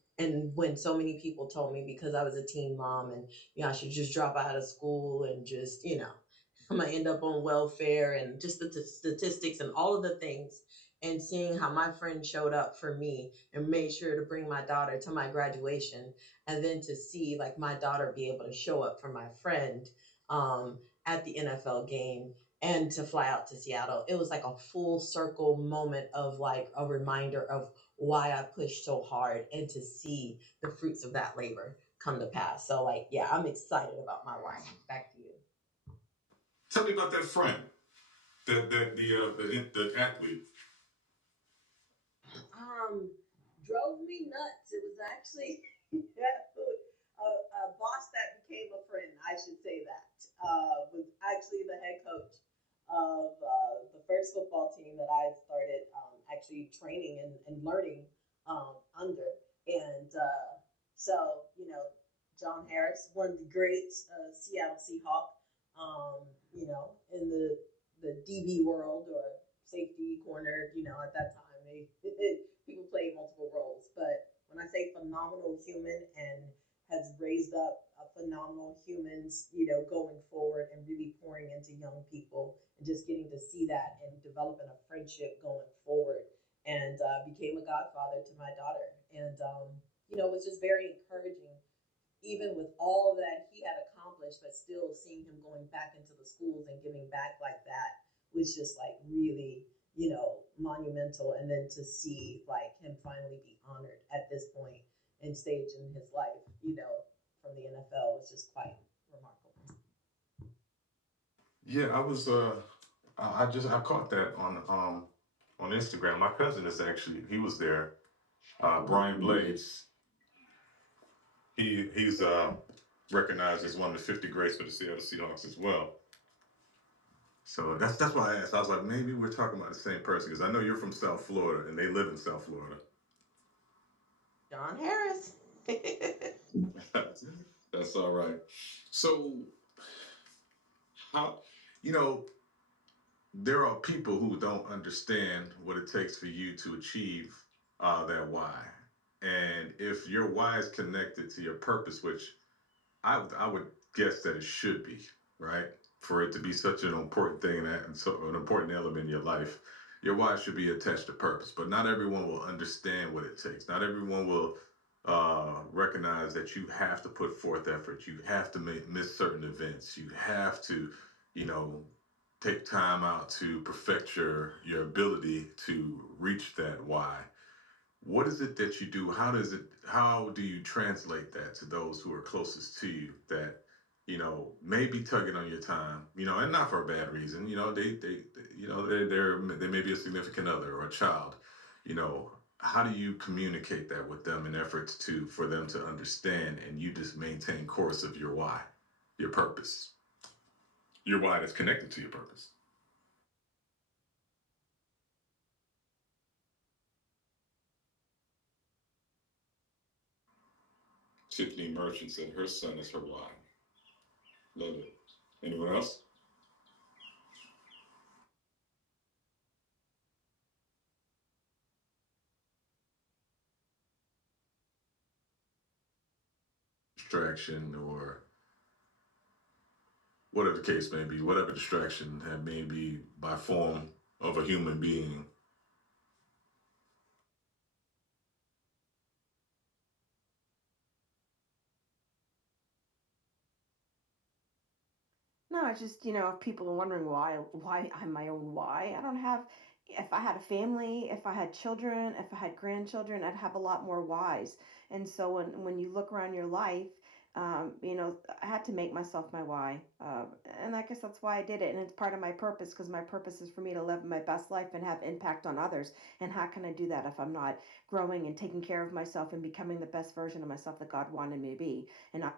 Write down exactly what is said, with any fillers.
And when so many people told me, because I was a teen mom and, you know, I should just drop out of school and just, you know, I might end up on welfare and just the t- statistics and all of the things, and seeing how my friend showed up for me and made sure to bring my daughter to my graduation, and then to see like my daughter be able to show up for my friend um, at the N F L game and to fly out to Seattle. It was like a full circle moment of like a reminder of why I pushed so hard, and to see the fruits of that labor come to pass. So like, yeah, I'm excited about my life. Back to you. Tell me about that friend, that that the uh, the the athlete. Um, drove me nuts. It was actually a, a boss that became a friend. I should say that uh, was actually the head coach of uh, the first football team that I started um, actually training and, and learning um, under. And uh, so, you know, John Harris, one of the great uh, Seattle Seahawk, um, you know, in the, the D B world, or safety corner, you know, at that time, they, people played multiple roles. But when I say phenomenal human, and has raised up a phenomenal humans, you know, going forward and really pouring into young people, and just getting to see that and developing a friendship going forward, and uh, became a godfather to my daughter. And, um, you know, it was just very encouraging, even with all that he had accomplished, but still seeing him going back into the schools and giving back like that was just like really, you know, monumental. And then to see like him finally be honored at this point and stage in his life, you know, from the N F L was just quite remarkable. Yeah, I was, uh, I just, I caught that on, um, on Instagram. My cousin is actually, he was there, uh, Brian Blades. He, he's, uh, recognized as one of the fifty greats for the Seattle Seahawks as well. So that's, that's why I asked. I was like, maybe we're talking about the same person, because I know you're from South Florida and they live in South Florida. John Harris. That's all right. So, how, you know, there are people who don't understand what it takes for you to achieve uh, that why. And if your why is connected to your purpose, which I, I would guess that it should be, right? For it to be such an important thing, and so an important element in your life, your why should be attached to purpose. But not everyone will understand what it takes. Not everyone will uh, recognize that you have to put forth effort. You have to make, miss certain events. You have to, you know, take time out to perfect your, your ability to reach that why. What is it that you do? How does it, how do you translate that to those who are closest to you that, you know, may be tugging on your time, you know, and not for a bad reason, you know, they, they, they you know, they're, they're, they may be a significant other or a child, you know, how do you communicate that with them in efforts to, for them to understand, and you just maintain course of your why, your purpose, your why that's connected to your purpose? Tiffany Merchant said her son is her why. Love it. Anyone else? Distraction, or whatever the case may be, whatever distraction that may be by form of a human being. No, it's just, you know, if people are wondering why, why I'm my own why, I don't have, if I had a family, if I had children, if I had grandchildren, I'd have a lot more whys. And so when, when you look around your life, um, you know, I had to make myself my why. Uh, and I guess that's why I did it. And it's part of my purpose, because my purpose is for me to live my best life and have impact on others. And how can I do that if I'm not growing and taking care of myself and becoming the best version of myself that God wanted me to be? And I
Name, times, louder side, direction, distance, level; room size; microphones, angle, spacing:
voice 1, 0.2-6.1 6.6-13.3 13.5-19.8 20.3-20.8 21.0-22.3 22.6-27.6 28.0-31.7 32.0-35.3 42.2-43.1 43.6-45.7 46.2-46.7 47.2-50.0 50.4-52.2 52.9-53.8 54.1-58.1 58.5-59.3 59.7-60.5 61.0-61.9 62.4-65.2 65.8-67.5 68.0-69.3 69.7-71.8 72.2-72.4 72.7-74.2 74.5-76.5 76.9-77.7 78.2-82.5 82.8-86.2 86.6-89.8 90.1-91.6 92.2-94.4 94.7-96.0 96.4-97.9 98.3-99.6 100.0-103.4 103.6-104.8 105.2-107.0 107.4-108.7 109.2-109.3 109.6-109.7 118.8-119.6 122.2-122.3 134.5-136.7, right 1 dB, 5° left, 1.8 m, -36 dB
voice 2, 36.7-37.7 38.5-40.6 111.7-112.6 113.2-115.1 115.6-117.9 118.4-119.7 121.6-122.5 123.1-125.9 127.5-132.8 136.9-137.4 137.7-139.5 139.8-140.2 141.0-142.2 143.3-147.4 147.8-148.8 149.2-152.3 153.0-153.7 153.9-155.1 155.4-155.7 156.0-164.5 165.0-171.1 171.3-171.9 172.4-177.2 178.1-183.5 184.1-192.3 192.6-198.7 199.2-199.9 201.1-202.5 211.3-213.4 214.6-214.9 215.4-216.0 217.0-217.8 227.0-228.2 230.3-233.9 234.2-235.3, equal, 60° left, 2.2 m, -33 dB
voice 3, 245.5-258.2 258.4-272.3, right 3 dB, 20° right, 0.5 m, -37 dB
7.4 x 3.4 x 5.1 m
head